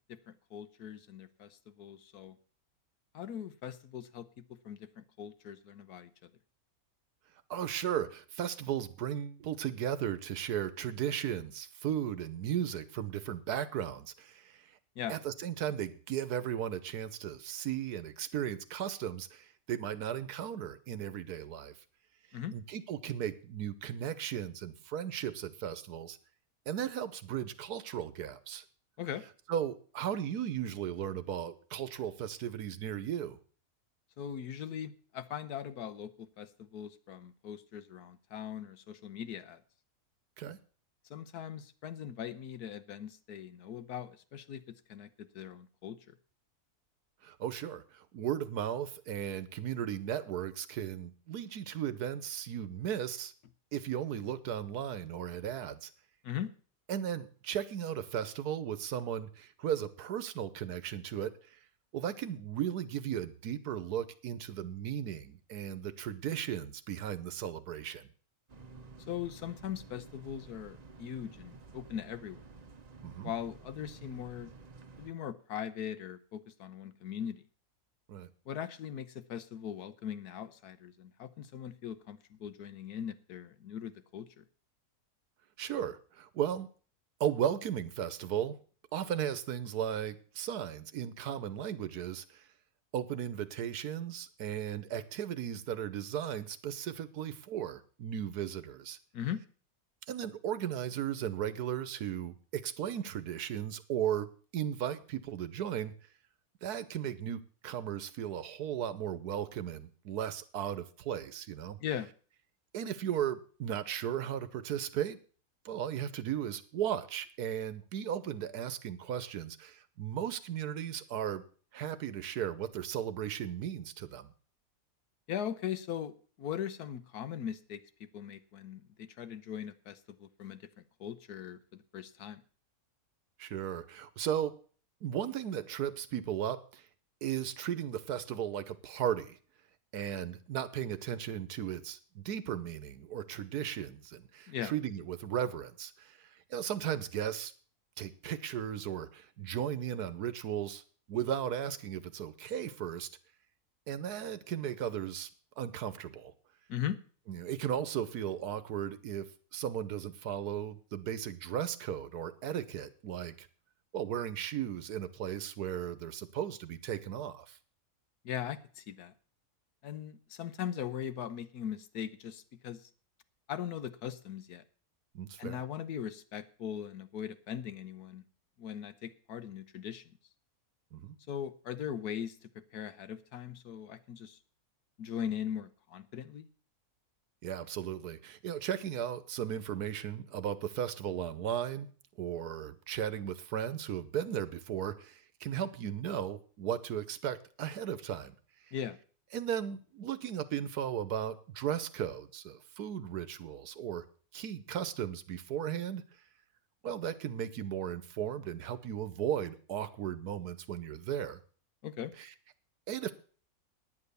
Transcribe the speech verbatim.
different cultures and their festivals. So, how do festivals help people from different cultures learn about each other? Oh, sure. Festivals bring people together to share traditions, food, and music from different backgrounds. At Yeah. the same time, they give everyone a chance to see and experience customs they might not encounter in everyday life. And Hmm. people can make new connections and friendships at festivals, and that helps bridge cultural gaps. Okay. So, how do you usually learn about cultural festivities near you? So, usually I find out about local festivals from posters around town or social media ads. Okay. Sometimes friends invite me to events they know about, especially if it's connected to their own culture. Oh, sure. Word of mouth and community networks can lead you to events you'd miss if you only looked online or at ads. Hmm. And then checking out a festival with someone who has a personal connection to it, well, that can really give you a deeper look into the meaning and the traditions behind the celebration. So, sometimes festivals are huge and open to everyone, Mhm. while others seem more to be more private or focused on one community. Right. What actually makes a festival welcoming to outsiders, and how can someone feel comfortable joining in if they're new to the culture? Sure. Well, a welcoming festival often has things like signs in common languages, open invitations, and activities that are designed specifically for new visitors. Hmm. And then organizers and regulars who explain traditions or invite people to join, that can make newcomers feel a whole lot more welcome and less out of place, you know? Yeah. And if you're not sure how to participate, well, all you have to do is watch and be open to asking questions. Most communities are happy to share what their celebration means to them. Yeah, okay. So, what are some common mistakes people make when they try to join a festival from a different culture for the first time? Sure. So, one thing that trips people up is treating the festival like a party and not paying attention to its deeper meaning or traditions and Yeah. treating it with reverence. You know, sometimes guests take pictures or join in on rituals without asking if it's okay first, and that can make others uncomfortable. Hmm. You know, it can also feel awkward if someone doesn't follow the basic dress code or etiquette, like, well, wearing shoes in a place where they're supposed to be taken off. Yeah, I could see that. And sometimes I worry about making a mistake just because I don't know the customs yet. That's And I fair. want to be respectful and avoid offending anyone when I take part in new traditions. Mhm. So, are there ways to prepare ahead of time so I can just join in more confidently? Yeah, absolutely. You know, checking out some information about the festival online or chatting with friends who have been there before can help you know what to expect ahead of time. Yeah. And then looking up info about dress codes, uh, food rituals, or key customs beforehand, well, that can make you more informed and help you avoid awkward moments when you're there. Okay. And if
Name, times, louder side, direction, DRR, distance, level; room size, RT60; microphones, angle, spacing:
voice 1, 0.1-2.4 3.1-6.3 15.0-15.2 22.3-22.6 29.0-29.2 34.2-39.6 41.1-46.0 56.2-56.5 69.0-72.4 73.2-74.5 75.0-77.5 78.5-84.4 99.1-99.4 111.8-112.1 125.3-132.4 144.5-144.7 156.7-157.0 168.2-169.1 169.8-172.9 173.5-174.6 175.4-178.2 178.6-180.0 181.3-184.4 185.0-186.5 198.7-199.0 211.8-212.1, left 9 dB, 80° left, 13 dB, 1.4 m, -40 dB
voice 2, 7.5-14.7 15.1-21.8 22.5-26.2 26.7-28.6 29.5-33.4 40.4-40.6 47.2-53.3 53.7-55.9 56.9-61.3 61.9-68.1 73.0-73.3 78.1-78.3 85.6-86.7 87.2-88.6 88.9-92.4 92.9-99.0 100.1-105.9 106.6-111.8 112.7-115.2 115.6-121.4 121.7-124.3 133.4-134.5 135.0-136.8 137.2-139.4 139.9-147.5 148.0-150.8 151.1-153.1 153.9-155.3 155.6-156.3 157.3-163.5 163.9-167.6 175.1-175.6 180.9-181.1 187.4-191.9 192.2-198.3 199.3-204.0 204.3-206.1 206.8-211.4 212.2-212.3 212.9-213.1, right 10 dB, 90° right, 14 dB, 1.4 m, -36 dB
sound 1, 68.5-75.1, right 3 dB, 35° right, 0.8 m, -52 dB
9.8 x 9.6 x 6.8 m, 0.42 s
omnidirectional pair, 1.6 m